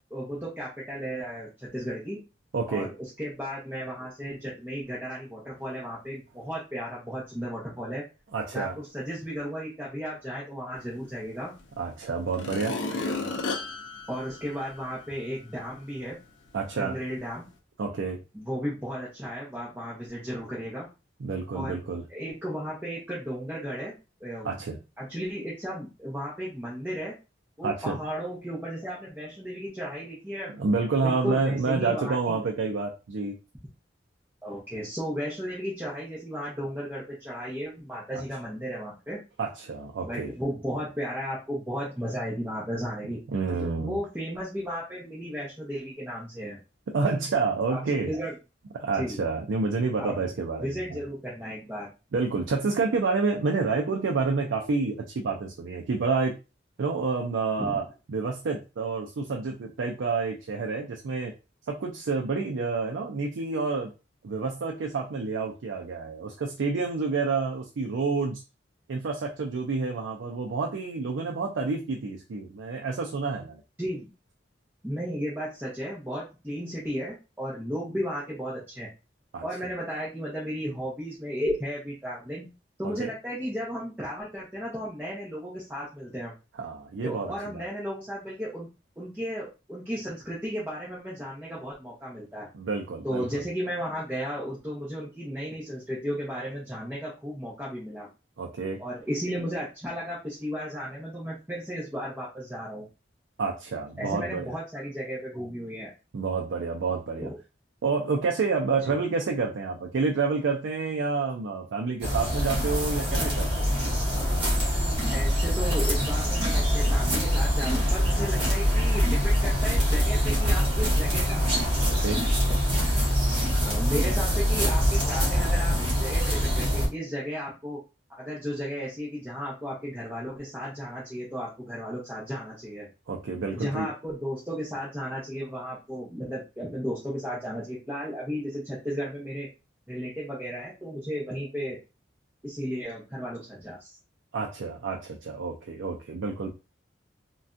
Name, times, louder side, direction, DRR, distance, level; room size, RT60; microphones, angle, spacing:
voice 1, 0.1-2.2 2.7-8.1 8.5-11.5 12.7-13.4 14.1-16.2 16.8-17.5 18.3-20.9 21.5-21.8 22.1-23.9 24.2-24.6 25.0-27.2 27.6-30.5 31.0-32.4 34.4-39.2 40.0-43.2 43.6-46.6 47.7-47.8 48.1-48.3 49.0-49.2 50.0-50.2 50.6-51.9 57.6-57.8 73.8-74.1 74.8-78.9 79.4-82.5 82.8-86.3 87.0-88.7 89.0-92.5 93.0-98.1 98.8-102.9 104.0-105.9 107.2-107.3 108.8-108.9 115.1-121.6 123.1-123.2 123.5-127.8 128.2-132.9 133.5-139.5 139.9-141.8 142.4-143.9, equal, 10° right, -7 dB, 0.8 m, -34 dB
voice 2, 2.5-2.9 8.3-8.8 11.8-12.8 16.5-17.0 17.8-18.2 21.2-22.0 24.4-24.7 27.6-28.0 30.6-33.4 38.1-38.2 39.4-40.3 43.3-44.0 46.9-48.1 48.7-50.7 52.1-56.4 56.8-61.3 61.7-63.9 64.2-68.4 68.9-73.6 79.3-79.4 83.0-83.1 86.6-87.6 92.5-93.4 98.4-98.8 103.4-104.5 106.1-107.3 107.8-113.5 121.8-122.2 133.1-133.9 144.3-146.5, right 4 dB, 85° right, 1 dB, 0.4 m, -29 dB
sound 1, 11.6-11.7 12.3-15.1 15.6-15.7, left 3 dB, 80° left, 0.5 m, -34 dB
sound 2, 112.0-126.9, equal, 30° right, 1.4 m, -24 dB
3.3 x 2.3 x 2.5 m, 0.30 s
head